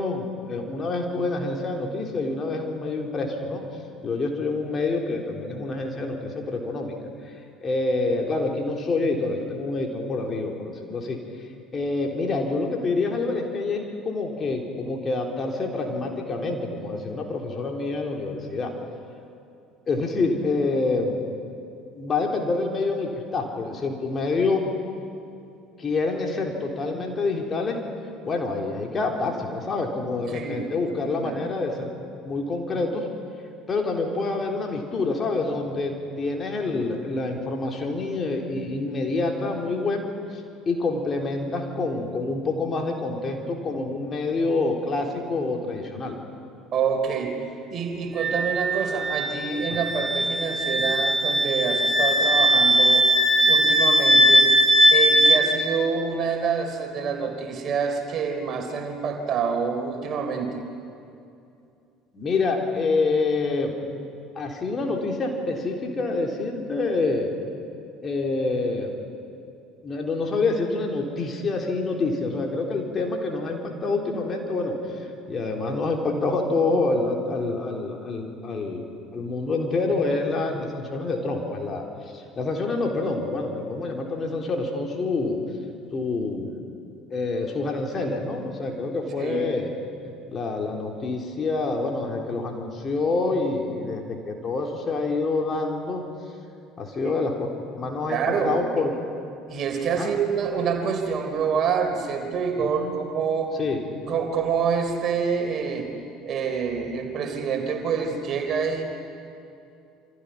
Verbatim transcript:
eh, una vez estuve en agencia de noticias y una vez en un medio impreso, ¿no? Yo, yo estoy en un medio que también es una agencia de noticias, pero económica. Eh, claro, aquí no soy editor, aquí tengo un editor por arriba, por decirlo así. Eh, mira, yo lo que te diría, Albert, es que ahí es como que, como que adaptarse pragmáticamente, como decía una profesora mía de la universidad. Es decir, eh, va a depender del medio en el que estás, porque si en tu medio quieren ser totalmente digitales, bueno, ahí hay que adaptarse, ya sabes, como de repente buscar la manera de ser muy concretos, pero también puede haber una mixtura, ¿sabes? Donde tienes el- la información i- i- inmediata, muy web, y complementas con, con un poco más de contexto como en un medio clásico o tradicional. Ok, y, y cuéntame una cosa, allí en la parte financiera donde has estado trabajando últimamente, eh, ¿qué ha sido una de las, de las noticias que más te han impactado últimamente? Mira, eh, así una noticia específica de decirte, eh, no, no no sabría decirte una noticia así, noticia. O sea, creo que el tema que nos ha impactado últimamente, bueno, y además nos ha impactado a todos, al, al, al, al, al- al mundo entero, es la- las sanciones de Trump. Pues la, las sanciones no, perdón, bueno, lo podemos llamar también sanciones, son su, su, eh, sus aranceles, ¿no? O sea, creo que Sí, fue la, la noticia, bueno, desde que los anunció y, y desde que todo eso se ha ido dando, ha sido de las cosas que más nos ha impactado claro. por... Y es que ha Ajá, sido una, una cuestión global, ¿cierto, Igor? Como, sí, como, como este, eh, eh, el presidente pues llega y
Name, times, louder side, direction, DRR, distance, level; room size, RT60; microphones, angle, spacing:
voice 1, 0.0-3.6 4.0-6.9 7.3-7.4 7.6-11.2 11.7-18.7 19.9-21.2 21.9-24.6 25.8-27.8 28.2-31.9 32.2-33.1 33.7-40.0 40.7-46.2 62.1-63.7 64.4-67.3 68.0-68.9 69.8-74.8 75.3-78.9 79.1-81.8 82.1-85.4 85.9-86.6 87.1-89.7 90.0-96.0 96.8-97.3 97.8-98.9 100.0-100.1 102.7-102.9 103.6-103.8, left 3 dB, 30° left, 1 dB, 3.7 m, -27 dB
voice 2, 30.3-30.6 31.0-31.4 46.7-47.4 47.7-53.1 53.5-54.5 54.9-60.6 89.2-89.4 97.0-97.1 98.1-98.6 99.5-103.5 104.1-105.9 106.2-108.8, right 6 dB, 40° right, 4 dB, 3.7 m, -27 dB
Wind instrument woodwind instrument, 48.2-55.4, equal, 10° right, 3.0 m, -19 dB
28.0 x 26.0 x 5.9 m, 2.6 s
figure-of-eight pair, 60°, 0 cm